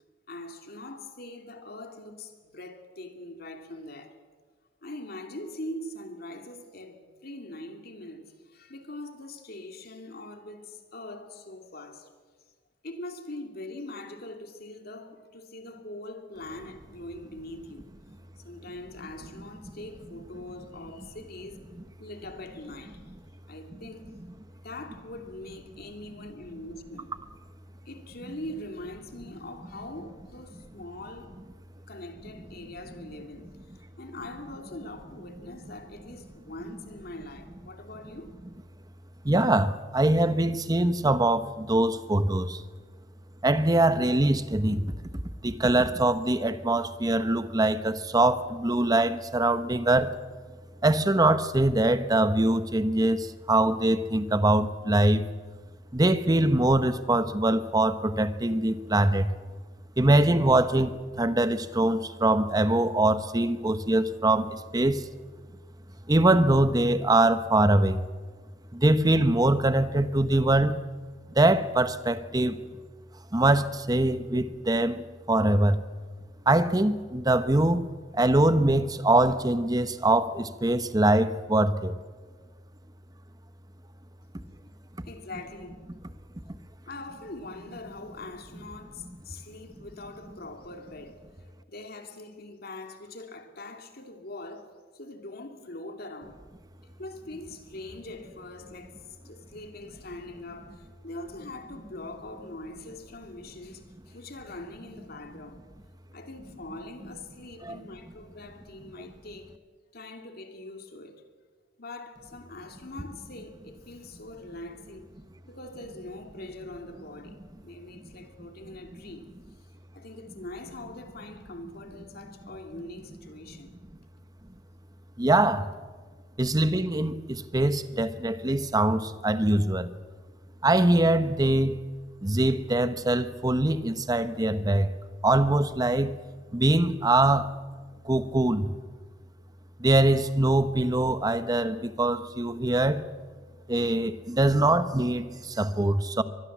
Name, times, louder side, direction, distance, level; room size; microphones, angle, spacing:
voice 1, 0.3-4.2 4.8-12.1 12.8-17.9 18.4-21.6 22.0-23.1 23.5-24.2 24.6-27.1 27.8-31.3 31.9-38.3 84.6-84.7 85.0-85.8 86.9-96.4 96.8-105.6 106.1-109.5 109.9-111.2 111.8-115.1 115.4-119.3 119.9-123.8, left 2 dB, 55° left, 2.7 m, -42 dB
voice 2, 39.2-42.6 43.4-44.8 45.4-50.1 50.8-55.3 55.9-59.3 60.0-65.0 66.1-68.1 68.7-70.8 71.4-72.6 73.3-75.8 76.5-77.8 78.1-81.9 107.6-107.8 125.2-125.7 126.4-129.9 130.6-131.8 132.2-134.9 135.2-136.1 136.5-137.6 138.0-138.7 139.8-143.0 143.7-146.2, right 1 dB, 20° right, 1.0 m, -23 dB
24.5 x 20.5 x 7.4 m
head